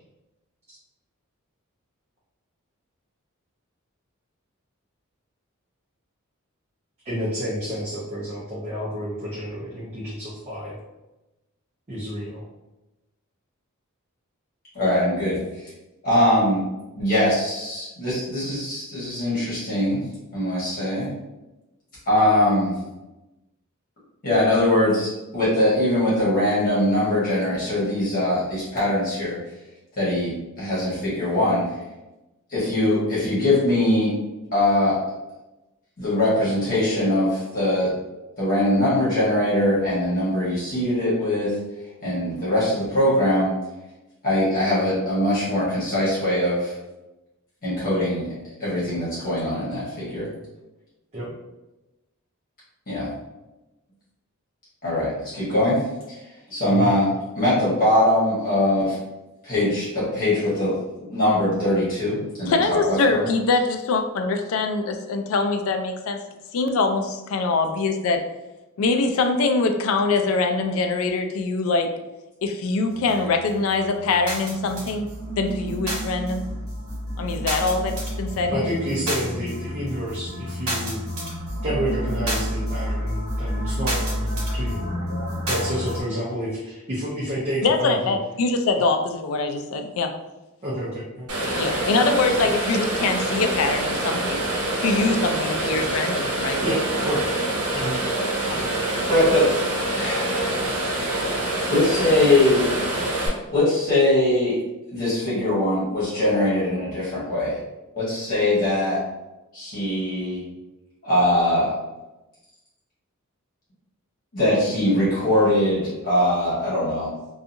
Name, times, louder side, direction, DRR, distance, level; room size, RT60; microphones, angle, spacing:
voice 1, 7.0-10.7 11.9-12.4 51.1-51.4 56.7-56.9 78.5-81.0 81.6-84.9 85.5-88.1 90.6-91.3 96.6-97.4 97.7-98.0, equal, 30° right, -8 dB, 0.6 m, -29 dB
voice 2, 14.7-15.4 16.0-16.6 17.0-20.0 20.3-21.1 22.1-22.7 24.2-29.4 30.0-31.6 32.5-34.1 34.5-35.0 36.0-37.9 38.4-41.5 42.0-43.5 44.2-46.7 47.6-48.3 48.6-50.3 52.9-53.2 54.8-55.8 56.5-57.1 57.3-59.0 59.4-60.8 61.1-63.3 99.1-99.5 99.9-100.4 101.7-102.6 103.5-104.6 104.9-107.6 108.0-109.0 109.5-110.4 111.0-111.7 114.3-117.1, left 1 dB, 40° left, -9 dB, 1.1 m, -21 dB
voice 3, 62.5-66.2 66.5-68.2 68.8-72.0 72.4-75.1 75.4-76.4 77.2-78.7 87.6-90.1 91.6-94.4 94.8-96.6 98.5-98.7, left 3 dB, 65° left, 6 dB, 0.3 m, -23 dB
sound 1, 72.9-86.0, equal, 65° right, 1.0 m, -29 dB
sound 2, 91.3-103.3, right 1 dB, 90° right, 0.8 m, -25 dB
2.7 x 2.3 x 2.5 m, 1.0 s
head